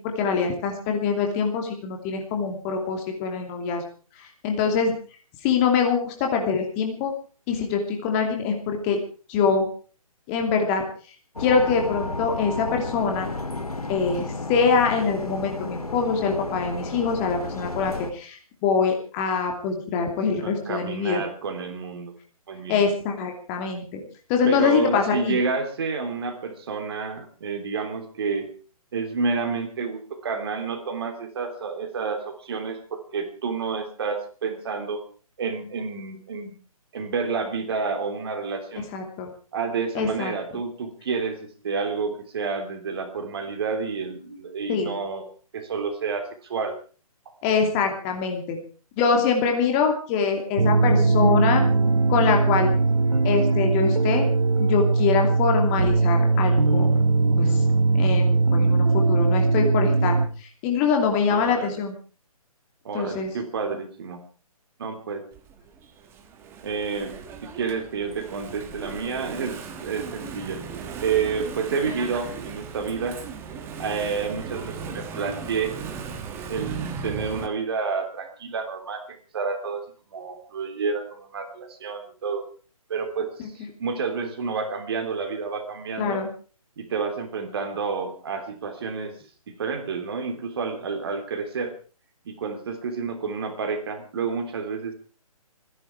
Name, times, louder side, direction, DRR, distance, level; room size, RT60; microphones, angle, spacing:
voice 1, 0.0-3.8 4.4-4.9 5.4-7.1 7.5-9.0 9.3-9.7 10.3-10.8 11.4-13.3 13.9-21.2 22.7-24.0 24.3-25.4 38.9-39.3 39.9-40.3 44.7-44.9 47.4-48.6 49.0-51.6 52.1-52.7 53.2-54.3 54.6-56.9 57.4-57.6 57.9-60.2 60.6-62.0 62.9-63.3 86.0-86.3, left 5 dB, 20° left, 3 dB, 2.8 m, -24 dB
sound 1, 11.4-18.1, left 2 dB, 75° left, 2.5 m, -32 dB
voice 2, 20.4-22.1 22.5-22.8 24.5-28.5 28.9-35.0 35.4-36.5 36.9-38.9 39.5-45.3 45.5-46.7 61.3-61.7 62.8-64.2 64.8-65.2 66.6-67.1 67.4-70.6 71.0-73.2 73.8-75.7 76.5-79.8 80.1-82.4 82.9-86.2 86.8-89.1 89.5-91.7 92.2-94.9, right 5 dB, 40° right, 6 dB, 3.4 m, -29 dB
sound 2, 50.6-60.3, right 3 dB, 75° right, 1.7 m, -20 dB
Engine / Mechanisms, 65.3-77.5, right 6 dB, 10° right, 1.3 m, -37 dB
26.5 x 11.0 x 4.7 m, 0.39 s
figure-of-eight pair, 135°, 19 cm